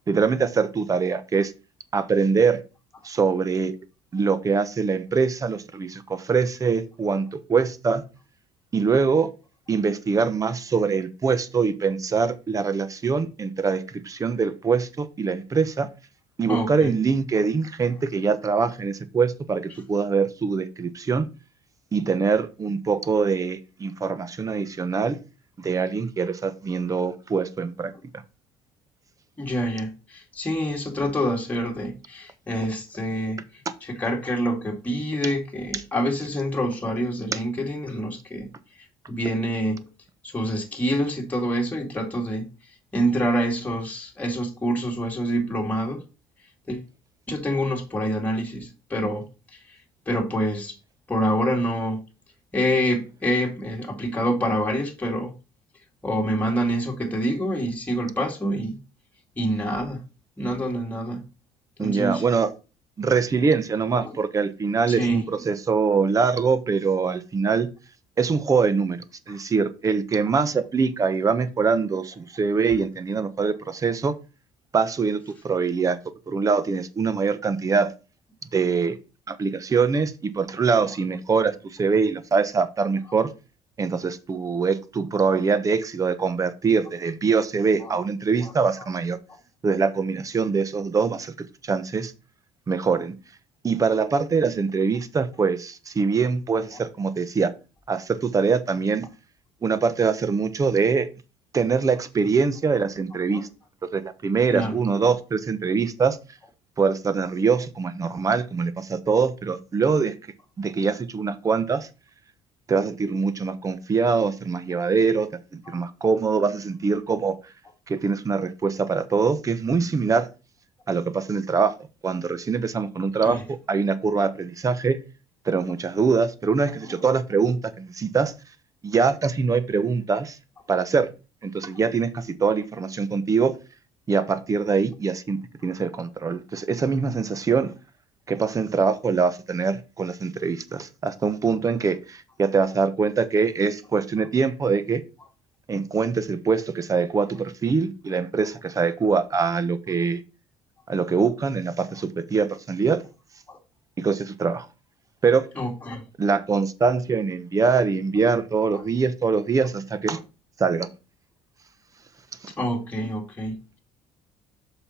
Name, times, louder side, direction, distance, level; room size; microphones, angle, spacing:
voice 1, 0.1-1.5 1.9-2.6 3.0-3.8 4.1-8.0 8.7-9.3 9.7-15.9 16.4-21.3 21.9-25.2 25.6-27.9 37.3-37.4 61.8-62.5 63.0-67.7 68.2-74.1 74.7-76.0 76.3-77.9 78.5-79.0 79.3-83.3 83.8-89.2 89.6-92.1 92.7-93.1 93.6-97.5 97.9-99.1 99.6-101.1 101.5-103.5 103.9-106.2 106.8-110.1 110.6-111.9 112.7-117.4 117.9-120.3 120.9-121.7 122.0-125.0 125.4-128.3 128.8-130.4 130.7-131.1 131.4-133.6 134.1-137.7 138.3-145.0 145.7-150.2 150.9-153.0 154.0-154.7 155.2-155.5 156.2-160.2 160.6-160.9 162.4-162.5, right 5 dB, 30° right, 1.0 m, -23 dB
voice 2, 16.5-16.9 29.4-38.5 39.1-39.8 40.2-42.5 42.9-46.0 46.7-46.8 47.3-49.8 50.1-50.8 51.1-52.0 52.5-55.3 56.0-58.8 59.4-60.0 60.4-61.2 61.8-62.2 64.0-64.2 64.9-65.2 69.3-69.4 87.8-87.9 88.4-88.5 103.3-103.4 104.5-104.8 108.0-108.1 115.7-115.8 123.2-123.4 153.5-153.6 155.6-156.0 158.7-158.8 162.6-163.8, equal, 15° left, 2.1 m, -26 dB
6.9 x 5.4 x 4.4 m
supercardioid pair, 90°, 11 cm